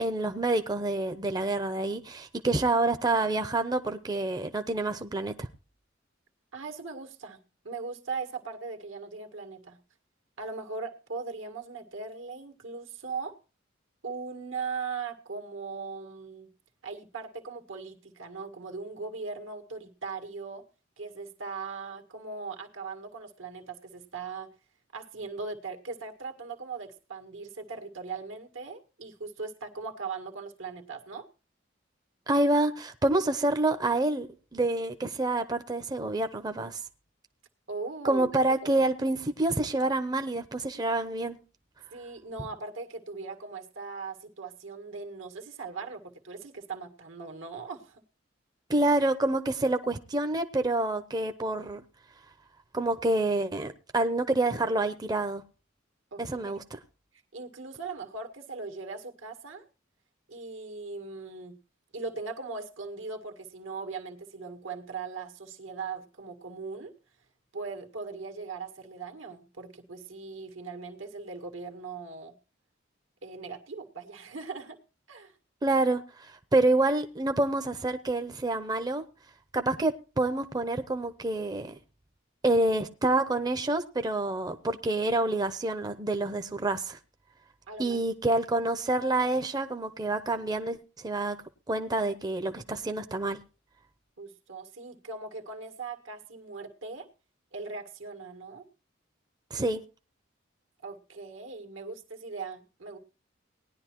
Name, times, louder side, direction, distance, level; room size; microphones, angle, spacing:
voice 1, 0.0-5.5 32.3-36.8 38.0-41.4 48.7-51.8 52.7-55.4 56.2-56.8 75.6-79.0 79.5-81.7 82.4-87.0 87.8-91.4 91.7-93.4 99.5-99.8, right 2 dB, 20° right, 0.7 m, -27 dB
voice 2, 6.5-7.4 7.6-9.8 10.4-13.4 14.0-16.5 16.8-20.6 21.0-24.5 24.9-31.3 37.7-38.3 41.9-48.0 56.1-56.2 56.5-56.6 57.3-59.7 60.3-61.6 61.9-66.9 67.5-72.3 73.2-74.8 75.1-75.3 87.7-88.0 94.2-97.1 97.5-98.6 100.8-103.0, right 4 dB, 80° right, 1.7 m, -39 dB
18.5 x 10.5 x 3.0 m
head